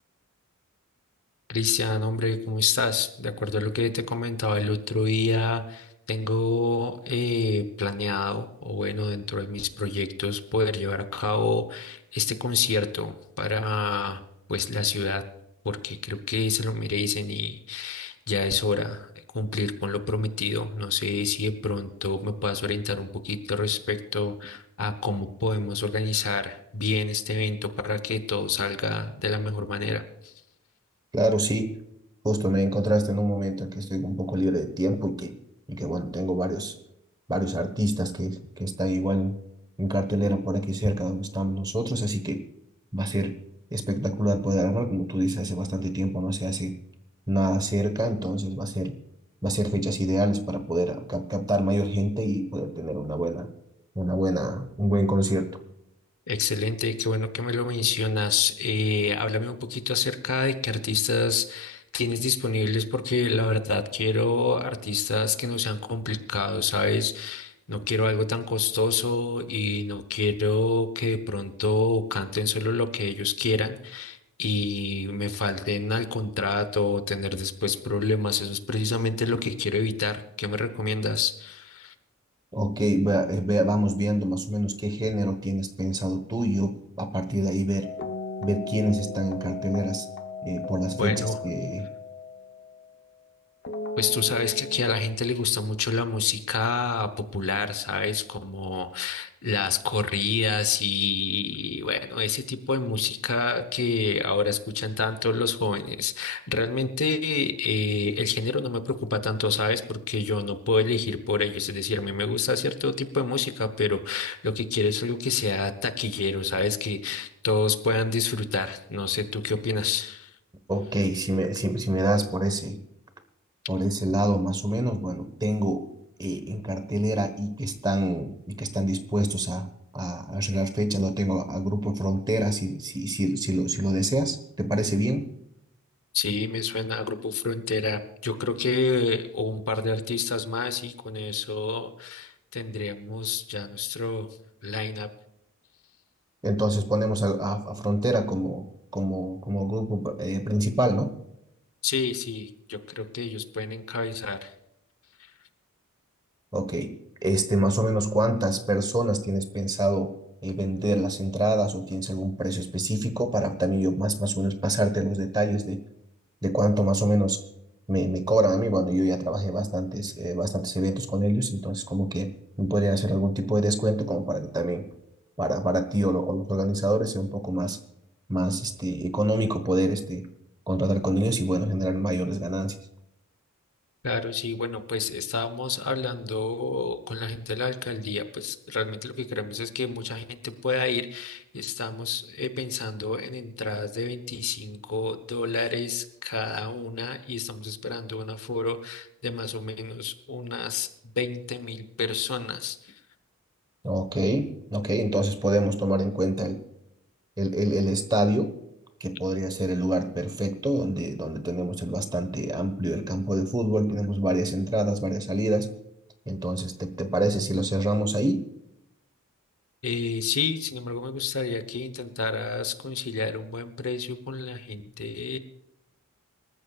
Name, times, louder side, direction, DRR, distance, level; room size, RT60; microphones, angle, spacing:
voice 1, 1.5-14.2 14.5-15.2 15.6-30.3 56.3-81.9 91.0-91.4 94.0-120.3 136.1-144.3 144.6-145.1 151.8-154.5 184.0-200.9 201.2-202.9 219.8-225.4, left 4 dB, 70° left, 12 dB, 1.1 m, -28 dB
voice 2, 31.1-31.8 32.2-35.3 35.7-36.7 37.3-39.4 39.8-42.4 42.9-43.3 43.7-46.7 47.3-49.0 49.4-53.5 53.9-55.5 82.5-87.9 88.4-90.1 90.4-91.8 120.7-122.8 123.7-125.9 126.2-129.7 129.9-135.3 146.4-148.6 148.9-151.1 156.5-160.1 160.4-165.8 166.4-167.4 167.9-172.3 172.6-174.8 175.4-177.8 178.3-180.2 180.7-182.7 203.8-206.6 207.4-208.5 209.0-215.7 216.3-218.4, right 1 dB, 20° right, 9 dB, 1.3 m, -26 dB
sound 1, 87.8-92.9 93.6-94.8, left 3 dB, 50° left, 0.9 m, -36 dB
26.0 x 14.0 x 2.4 m, 0.82 s
head